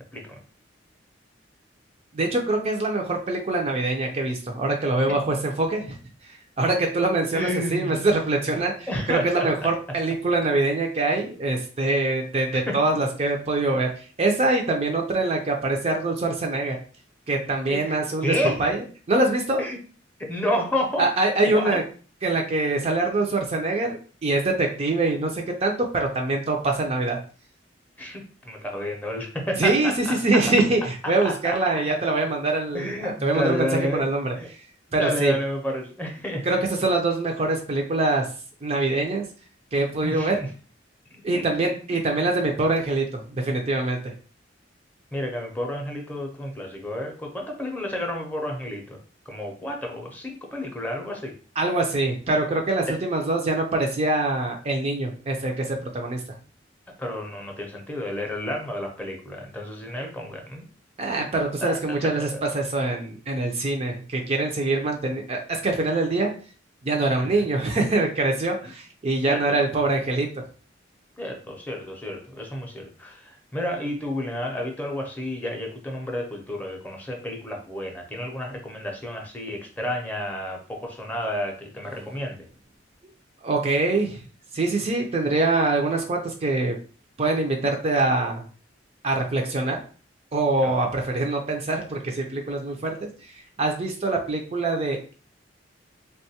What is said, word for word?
explico. De hecho, creo que es la mejor película navideña que he visto. Ahora que lo veo bajo ese enfoque, ahora que tú lo mencionas así, me hace reflexionar. Creo que es la mejor película navideña que hay, este, de, de todas las que he podido ver. Esa y también otra en la que aparece Arnold Schwarzenegger, que también hace un despapalle. ¿No la has visto? No. Hay, hay una en la que sale Arnold Schwarzenegger y es detective y no sé qué tanto, pero también todo pasa en Navidad. Me estás jodiendo. Sí, sí, sí, sí, sí. Voy a buscarla y ya te la voy a mandar el, te voy a mandar un mensaje con el nombre. Pero dale, sí, dale, me parece. Creo que esas son las dos mejores películas navideñas que he podido ver. Y también, y también las de Mi Pobre Angelito, definitivamente. Mira, que Mi Pobre Angelito es un clásico, ¿eh? ¿Cuántas películas sacaron Mi Pobre Angelito? Como cuatro o cinco películas, algo así. Algo así, pero creo que en las últimas dos ya no aparecía el niño, ese que es el protagonista. Pero no, no tiene sentido, él era el alma de las películas, entonces sin él, como que... ¿eh? Ah, pero tú sabes que muchas veces pasa eso en, en el cine, que quieren seguir manteniendo... Es que al final del día ya no era un niño, creció, y ya no era el pobre angelito. Cierto, cierto, cierto, eso es muy cierto. Mira, ¿y tú, William, has visto algo así, ya, ya que usted es un hombre de cultura, que conoce películas buenas? ¿Tiene alguna recomendación así extraña, poco sonada, que, que me recomiende? Ok, sí, sí, sí, tendría algunas cuantas que pueden invitarte a, a reflexionar o a preferir no pensar, porque sí hay películas muy fuertes. ¿Has visto la película de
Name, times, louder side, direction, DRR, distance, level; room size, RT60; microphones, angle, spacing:
voice 1, 2.1-6.0 6.6-13.9 14.2-16.8 17.3-18.3 18.6-18.8 19.1-19.6 21.0-21.8 22.2-27.2 29.6-33.7 33.9-34.3 34.9-35.3 36.4-38.3 38.6-39.2 39.7-40.4 41.2-44.1 51.6-56.2 61.0-66.3 66.8-70.3 83.4-84.2 84.5-86.8 87.2-88.4 89.0-89.8 90.3-95.1, right 2 dB, 35° right, 2 dB, 0.4 m, -24 dB
voice 2, 7.3-8.0 8.9-9.7 12.5-12.8 17.7-18.5 19.6-19.8 20.2-21.1 21.5-21.8 28.0-30.5 31.2-31.6 32.7-34.5 35.0-36.4 40.0-40.5 41.3-41.7 45.1-49.0 49.3-51.3 52.9-53.0 57.0-60.6 61.1-61.3 61.6-62.4 67.2-67.5 68.6-68.7 69.2-69.6 71.2-82.4 90.6-90.8, left 1 dB, 10° left, 0 dB, 0.6 m, -31 dB
3.4 x 2.2 x 2.8 m, 0.39 s
head